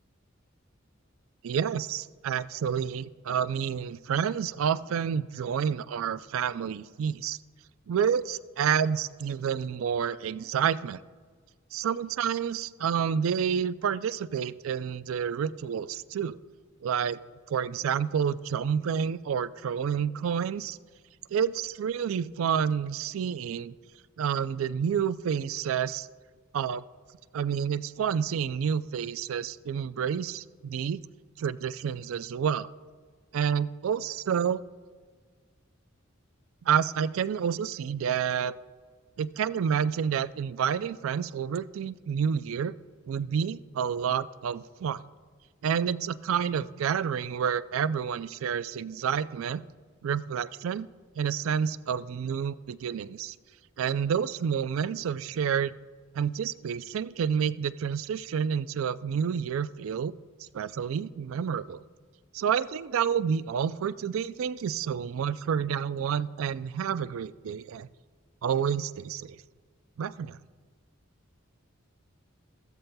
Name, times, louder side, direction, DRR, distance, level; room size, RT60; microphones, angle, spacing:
voice 1, 1.4-7.4 7.9-11.0 11.7-16.4 16.8-17.2 17.5-20.8 21.3-23.7 24.2-26.1 26.5-26.8 27.3-31.0 31.4-32.7 33.3-34.6 36.6-38.6 39.2-42.7 43.1-45.0 45.6-49.6 50.0-50.9 51.2-53.4 53.8-55.8 56.1-60.1 60.4-61.8 62.3-67.9 68.4-69.4 70.0-70.4, right 7 dB, 85° right, 16 dB, 0.4 m, -29 dB
15.5 x 13.0 x 2.2 m, 1.5 s
head